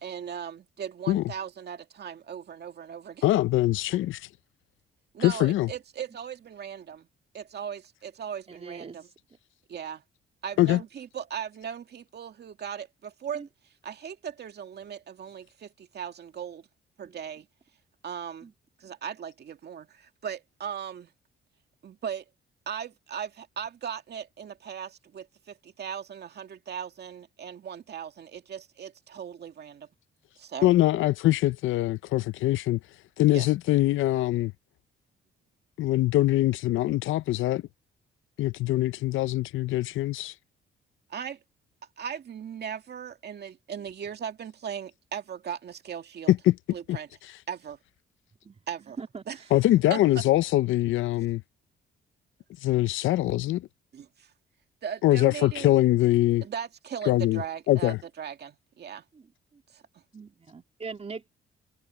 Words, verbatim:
and um, did one thousand at a time over and over and over again. Oh, then it's changed. Good no, for you. It's, it's it's always been random. It's always it's always been it random. Is. Yeah, I've okay. known people. I've known people who got it before. I hate that there's a limit of only fifty thousand gold per day, um, because I'd like to give more. But um, but I've I've I've gotten it in the past with the fifty thousand, a hundred thousand, and one thousand. It just it's totally random. So. Well, no, I appreciate the clarification. Then is yeah. it the um, when donating to the mountaintop? Is that you have to donate ten thousand to get a chance? I've I've never in the in the years I've been playing ever gotten a scale shield blueprint ever, ever. Well, I think that one is also the um, the saddle, isn't it? The, or is that for killing the? That's killing dragon. the drag. Okay. Uh, the dragon. Yeah. So. Yeah. Yeah. Nick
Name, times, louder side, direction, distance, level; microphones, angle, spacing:
voice 1, 0.0-3.3 5.1-7.1 7.3-9.1 9.7-10.0 10.4-13.4 13.8-16.7 17.0-17.5 18.0-18.5 18.8-21.1 21.8-22.3 22.7-29.9 30.4-30.7 33.3-33.5 41.1-41.4 42.0-46.3 46.7-47.1 47.5-47.8 48.7-49.0 49.3-49.4 49.9-50.0 53.9-54.3 54.8-55.7 56.4-59.0 59.7-59.8, right 8 dB, 55° right, 2.3 m, -38 dB
voice 2, 3.2-4.3 5.2-5.7 10.6-10.8 30.6-32.8 33.2-34.5 35.8-37.6 38.4-40.3 46.3-46.6 46.9-47.0 49.5-51.4 52.6-53.7 55.0-56.4 57.1-58.0, left 15 dB, 80° left, 0.6 m, -23 dB
voice 3, 8.5-9.0 10.6-10.8 13.3-13.5 17.0-17.2 18.4-18.5 48.4-48.6 49.0-49.2 59.1-59.6 60.1-61.3, right 4 dB, 30° right, 3.3 m, -42 dB
cardioid pair, 90°, 20 cm